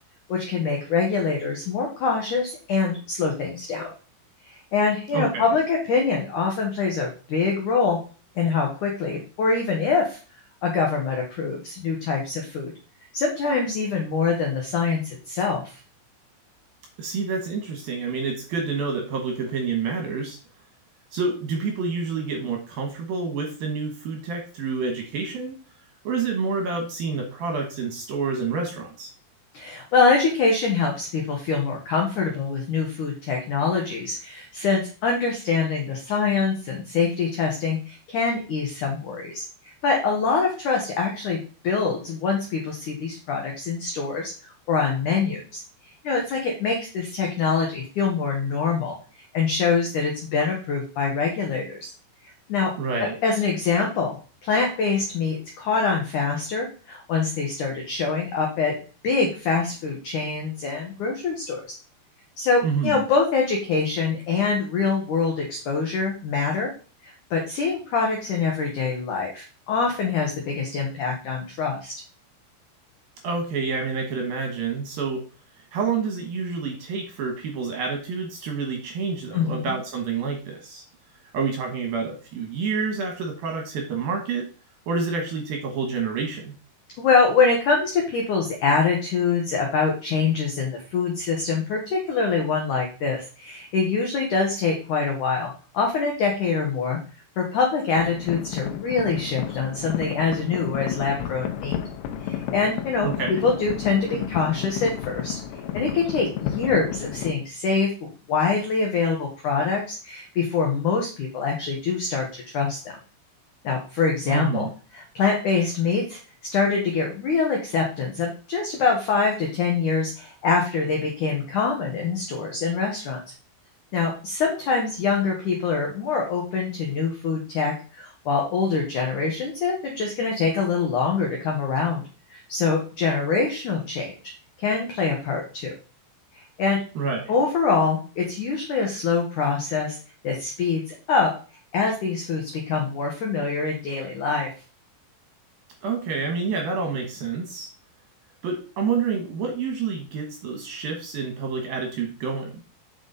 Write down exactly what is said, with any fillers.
which can make regulators more cautious and slow things down. And, you know, Okay. public opinion often plays a big role in how quickly, or even if, a government approves new types of food, sometimes even more than the science itself. See, that's interesting. I mean, it's good to know that public opinion matters. So, do people usually get more comfortable with the new food tech through education? Or is it more about seeing the products in stores and restaurants? Well, education helps people feel more comfortable with new food technologies, since understanding the science and safety testing can ease some worries. But a lot of trust actually builds once people see these products in stores or on menus. You know, it's like it makes this technology feel more normal and shows that it's been approved by regulators. Now, Right. as an example, plant based meats caught on faster once they started showing up at big fast food chains and grocery stores. So, you know, hmm both education and real world exposure matter, but seeing products in everyday life often has the biggest impact on trust. Okay, yeah, I mean, I could imagine. So, how long does it usually take for people's attitudes to really change, though, Mhm. about something like this? Are we talking about a few years after the products hit the market, or does it actually take a whole generation? Well, when it comes to people's attitudes about changes in the food system, particularly one like this, it usually does take quite a while, often a decade or more, for public attitudes to really shift on something as new as lab grown meat. And, you know, Okay. people do tend to be cautious at first, and it can take years of seeing safe, widely available products before most people actually do start to trust them. Now, for hmm example, plant based meats started to get real acceptance of just about five to ten years after they became common in stores and restaurants. Now, sometimes younger people are more open to new food tech, while older generations, eh, they're just going to take a little longer to come around. So, generational change can play a part too. And Right. overall, it's usually a slow process that speeds up as these foods become more familiar in daily life. Okay, I mean, yeah, that all makes sense. But I'm wondering what usually gets those shifts in public attitude going?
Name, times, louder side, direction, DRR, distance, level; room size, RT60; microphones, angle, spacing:
voice 1, 0.3-3.9 4.5-8.0 8.4-10.2 10.6-12.7 13.1-15.8 29.5-44.3 44.7-45.6 46.0-51.9 52.5-52.7 53.2-54.2 54.4-58.8 59.0-61.7 62.4-66.7 67.0-71.9 79.3-79.7 87.0-97.0 97.4-101.8 102.2-105.4 105.7-113.0 113.6-114.7 114.9-116.2 116.5-123.2 123.9-132.0 132.3-134.1 134.6-135.7 136.4-136.8 137.3-140.0 140.2-141.3 141.7-144.5, left 5 dB, 70° left, 1 dB, 1.8 m, -24 dB
voice 2, 5.1-5.5 17.0-20.4 21.1-25.6 26.0-29.1 52.8-53.2 62.6-63.0 73.2-75.2 75.6-80.8 81.3-84.5 84.9-86.5 103.0-103.4 114.3-114.7 136.9-137.3 145.8-147.7 148.4-152.6, right 5 dB, 65° right, 3 dB, 2.6 m, -28 dB
sound 1, 98.0-107.3, left 10 dB, 90° left, 3.5 m, -31 dB
9.3 x 6.0 x 4.0 m, 0.37 s
omnidirectional pair, 5.5 m